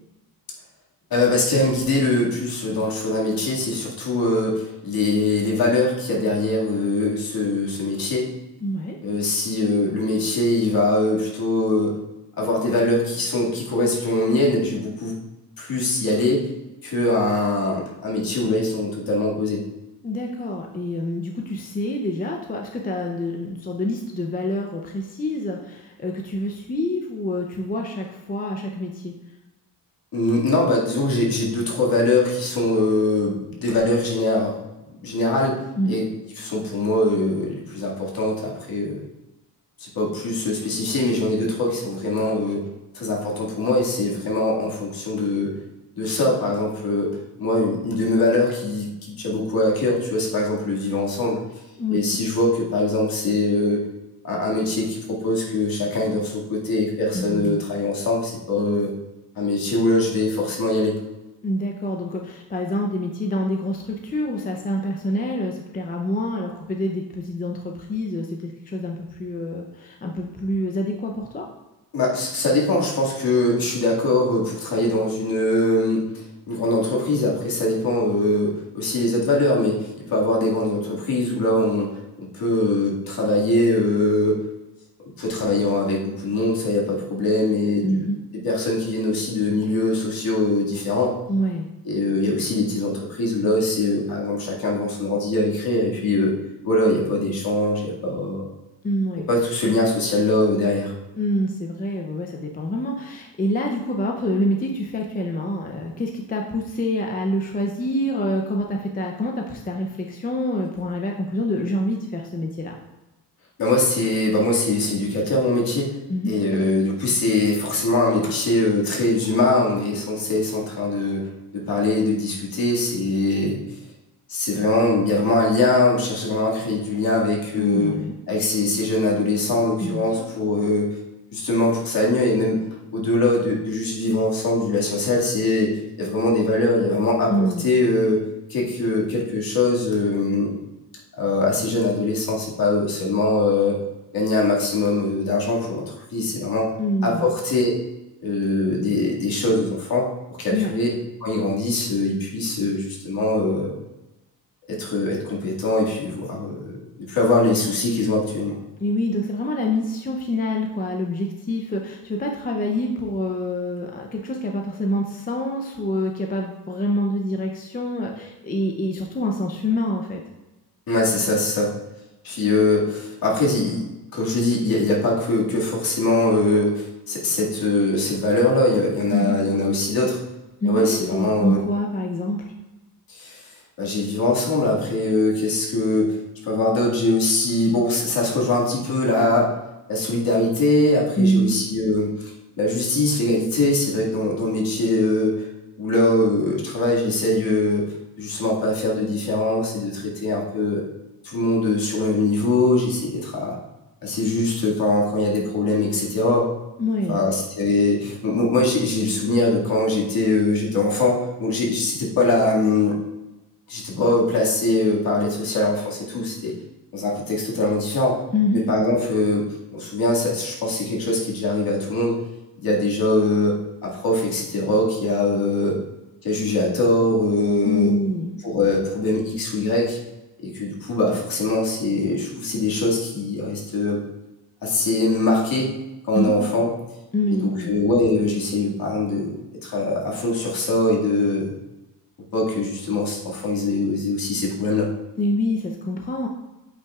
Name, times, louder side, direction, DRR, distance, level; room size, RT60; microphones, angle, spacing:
voice 1, 1.1-8.3 9.0-11.9 12.4-15.2 15.6-16.5 16.8-19.6 30.1-34.5 35.0-35.6 35.9-36.1 36.4-39.0 39.8-42.6 42.9-45.5 46.0-47.1 47.4-48.9 49.2-51.4 51.9-53.8 54.2-58.9 59.4-61.0 71.9-76.0 76.5-84.4 85.2-88.1 88.4-91.1 91.8-96.3 96.6-98.5 99.3-100.9 113.6-115.9 116.3-121.2 121.5-123.6 124.3-127.9 128.3-130.9 131.3-132.6 132.9-138.2 138.5-140.5 141.1-143.8 144.1-146.7 147.0-147.8 148.2-150.1 150.4-150.9 151.2-153.7 154.7-158.6 170.9-171.7 172.2-173.8 174.1-180.2 180.6-181.6 183.1-183.5 183.8-186.2 186.4-189.5 189.9-195.5 195.8-197.8 198.2-200.8 201.2-203.6 204.0-206.5 207.1-212.9 213.7-216.5 216.9-218.2 218.5-219.4 219.7-222.2 222.6-223.6 223.8-225.8 226.2-227.9 228.4-230.0 230.4-234.0 234.6-235.7 236.0-236.7 237.3-239.3 239.6-241.5 242.3-244.9, left 2 dB, 60° left, -3 dB, 2.1 m, -22 dB
voice 2, 8.6-9.0 20.0-29.1 35.8-36.0 51.8-52.0 57.1-57.6 61.4-71.4 87.8-88.2 91.3-91.7 98.8-99.3 101.1-112.8 116.1-116.3 127.6-128.1 129.8-130.3 137.3-137.7 146.8-147.3 150.5-150.7 158.8-170.2 179.1-179.4 180.6-182.4 191.2-191.6 206.8-207.2 218.3-218.6 227.6-228.4 236.1-236.4 237.1-237.7 245.2-246.3, left 1 dB, 20° left, 1 dB, 0.6 m, -26 dB
8.4 x 5.6 x 2.4 m, 1.0 s
cardioid pair, 145°, 41 cm